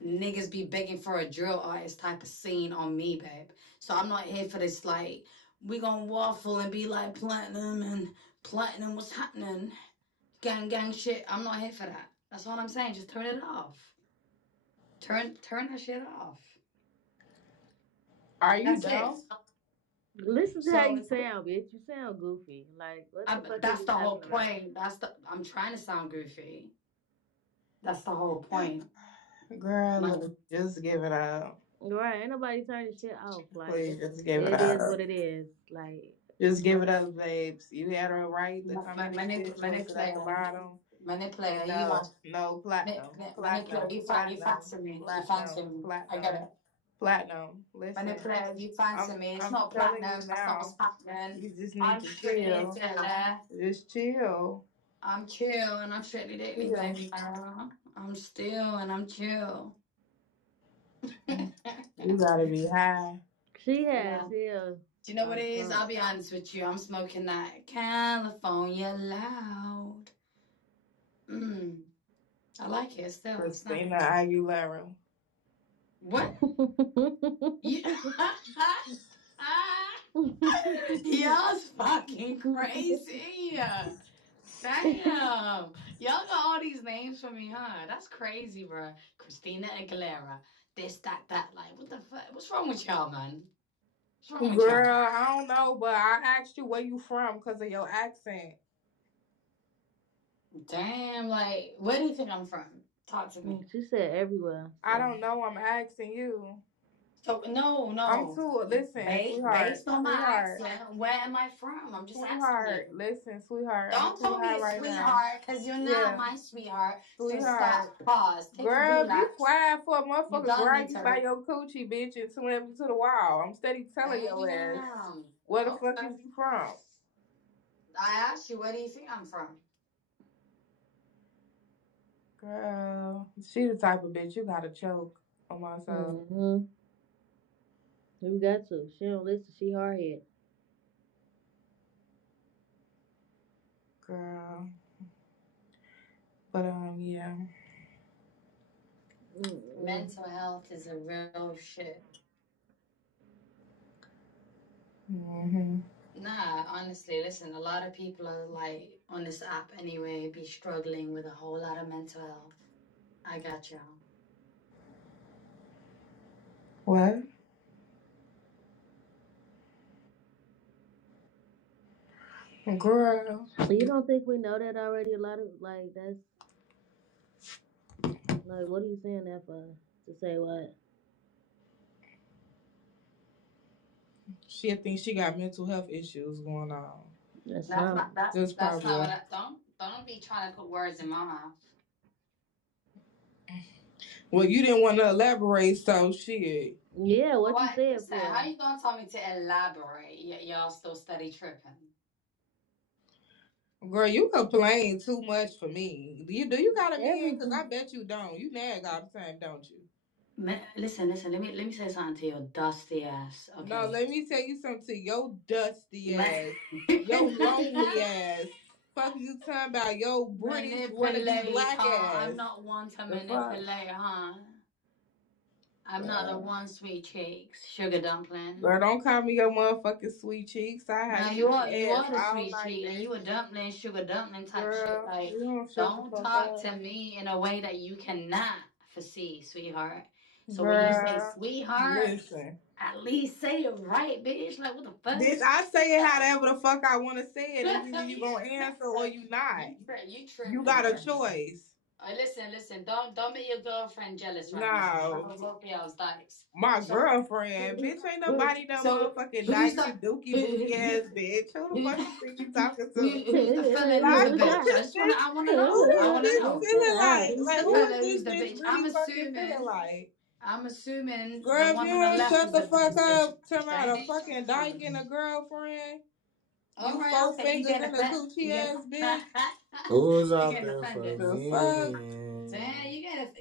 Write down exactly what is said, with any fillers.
niggas be begging for a drill artist type of scene on me, babe. So I'm not here for this, like, we gonna waffle and be like platinum and platinum, what's happening? Gang, gang shit. I'm not here for that. That's all I'm saying. Just turn it off. Turn, turn that shit off. Are you that's down? It. Listen to so, how you sound, bitch. You sound goofy. Like, what the I, fuck that's the whole point. About? That's the. I'm trying to sound goofy. That's the whole point. Girl, like, just give it up. Right, ain't nobody turning shit off. Like, please, just give it, it up. It is what it is. Like, just give it up, babes. You had a right to come in and manipulate the bottom. Manipulate. No, you want no platinum. Ma- platinum. You fancy me. You fancy me. I get it. Platinum. Listen. Manipulate. You fancy me. It's I'm not platinum. That's not what's happening. You just need I'm to chill. Just chill. I'm chill and I'm strictly daily, baby. I'm still and I'm chill. You gotta be high. She has, yeah. Do you know what it is? I'll be honest with you. I'm smoking that California Loud. Mmm. I like it still. Christina Aguilera. What? Y'all's fucking crazy. Damn. Y'all got all these names for me, huh? That's crazy, bro. Christina Aguilera. This, that, that. Like, what the fuck? What's wrong with y'all, man? What's wrong with Girl, y'all? I don't know, but I asked you where you from because of your accent. Damn, like, where do you think I'm from? Talk to me. She said everywhere. So. I don't know. I'm asking you. So, no, no. I'm too, listen, based, sweetheart. Based on my sweetheart. accent, where am I from? I'm just sweetheart, asking you. Listen, sweetheart. Don't call me right sweetheart, because you're not yeah. my sweetheart. Sweetheart. So stop, pause, take Girl, be quiet for a motherfucker grab you by your coochie, bitch, and slam you to the wall. I'm steady telling your ass. Where the okay. fuck is you from? I asked you, where do you think I'm from? Girl, she the type of bitch you gotta choke on myself. Mm-hmm. You got to. She don't listen. She hard-headed. Girl. But, um, yeah. Mm-hmm. Mental health is a real shit. Mm-hmm. Nah, honestly, listen, a lot of people are, like, on this app anyway, be struggling with a whole lot of mental health. I got y'all. What? Girl. You don't think we know that already? A lot of, like, that's, like, what are you saying that for? To say what? She thinks she got mental health issues going on. That's, that's not, not that's, that's, that's not what I, don't, don't be trying to put words in my mouth. Well, you didn't want to elaborate, so shit. Yeah, what, what you said, said How you gonna tell me to elaborate? Y- y'all still study tripping. Girl, you complain too much for me. Do you do you got a man? Because I bet you don't. You nag all the time, don't you? Man, listen, listen. Let me let me say something to your dusty ass. Okay. No, let me tell you something to your dusty ass, your lonely ass. Fuck you talking about your British wannabe black huh? ass. I'm not one to manipulate, huh? I'm not a one sweet cheeks, sugar dumpling. Girl, don't call me your motherfucking sweet cheeks. I have now you are you are the sweet like cheek, and you a dumpling, sugar dumpling type Girl, shit. Like, don't, don't talk up. to me in a way that you cannot foresee, sweetheart. So Girl, when you say sweetheart, listen. At least say it right, bitch. Like, what the fuck? Bitch, I say it however the fuck I want to say it. Either you gonna answer or you not. You, tri- you, tri- you got a choice. Uh, listen, listen. Don't don't make your girlfriend jealous right now. No. My so, girlfriend, bitch, ain't nobody no so, motherfucking dicey dookie booty ass bitch. Who the fuck you think you talking to? Who's the feeling like, the bitch? I just wanna, I wanna know. I wanna know. Feeling like, like who's the bitch? I'm assuming. Like, I'm assuming. Girl, the you don't shut the fuck up. Turn out a fucking dyke and a girlfriend. You right, four okay, fingers in a coochie ass bitch. Who's out there for me? Damn, you gotta.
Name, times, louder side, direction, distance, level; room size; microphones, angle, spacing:
voice 1, 0.0-9.9 10.4-12.0 12.3-13.9 15.0-16.3 18.6-19.1 20.7-21.0 23.3-26.7 27.8-28.9 30.0-30.2 38.6-40.6 41.0-42.1 42.8-46.5 48.0-51.4 51.8-53.4 55.0-59.7 61.0-62.1 62.4-62.5 64.1-64.3 65.0-70.0 71.3-71.9 72.6-73.9 76.0-76.4 77.6-79.0 79.4-80.1 80.4-83.9 84.6-90.4 90.8-93.5 94.2-95.3 100.5-102.8 103.1-103.6 107.2-108.4 108.7-108.8 109.0-112.9 113.9-119.3 120.3-121.2 124.0-125.3 125.6-126.1 127.9-129.5 149.8-152.0 156.1-162.5 163.2-164.0 187.7-188.3 188.6-191.5 197.4-201.7 210.4-213.9 216.0-218.6 219.0-219.2 220.4-224.6 225.8-228.7 231.1-235.3 235.8-238.6 238.9-242.1 242.8-245.4 246.0-246.1 247.6-249.1 249.5-251.0 252.0-256.2 256.8-257.0 257.6-257.9 258.3-258.5 258.8-259.1 259.4-259.9 260.3-261.0 261.7-262.5 263.0-266.6 267.3-269.7 270.4-272.5 273.1-273.2 273.7-274.1 274.5-274.8 276.8-278.7 279.0-279.9 280.4-281.2 282.5-283.4, left 2 dB, 65° left, 1.2 m, -33 dB
voice 2, 18.4-19.1 28.5-28.7 29.5-30.2 30.5-31.5 33.7-34.9 36.4-40.8 41.5-42.0 42.3-43.1 43.4-44.6 45.0-45.5 45.8-46.3 47.0-48.2 48.9-49.1 49.4-50.7 51.4-51.9 52.2-52.8 53.5-54.6 56.6-57.0 61.3-61.5 62.0-63.2 73.4-74.9 84.5-84.7 94.4-98.5 104.8-106.6 108.1-109.7 110.0-110.6 112.1-115.1 115.8-116.2 117.2-117.9 118.6-124.8 125.5-126.8 132.4-135.1 135.5-136.1 144.1-144.7 146.5-147.5 155.1-155.8 166.9-167.3 172.2-173.9 177.4-177.6 178.0-178.4 184.5-187.0 188.3-189.1 193.5-193.7 194.0-196.7 203.8-209.8 213.6-216.5 217.1-218.5 219.0-222.3 223.1-223.6 226.0-226.4 228.6-231.3 231.7-233.1 234.6-236.6 240.5-241.3 241.8-242.5 245.1-249.7 250.4-251.5 254.5-255.3 256.6-263.2 264.0-265.1 265.4-270.0 271.4-276.0 276.8-279.2 281.2-281.9, left 6 dB, 80° left, 0.6 m, -29 dB
voice 3, 20.2-24.4 31.8-34.0 34.3-36.1 36.7-36.9 63.6-64.8 65.2-65.8 76.1-76.3 76.6-77.5 77.8-78.1 80.1-81.4 82.4-82.8 84.8-85.1 103.4-105.2 135.9-136.6 138.2-140.2 149.3-150.1 173.7-176.2 178.4-179.8 180.2-180.7 187.5-188.0 196.9-198.4 207.0-207.6 217.2-217.7 263.3-264.7 265.5-267.3 267.6-267.9, right 10 dB, 80° right, 0.4 m, -30 dB
voice 4, 279.9-282.9, right 3 dB, 25° right, 0.5 m, -29 dB
2.4 x 2.2 x 2.6 m
cardioid pair, 90°, 20 cm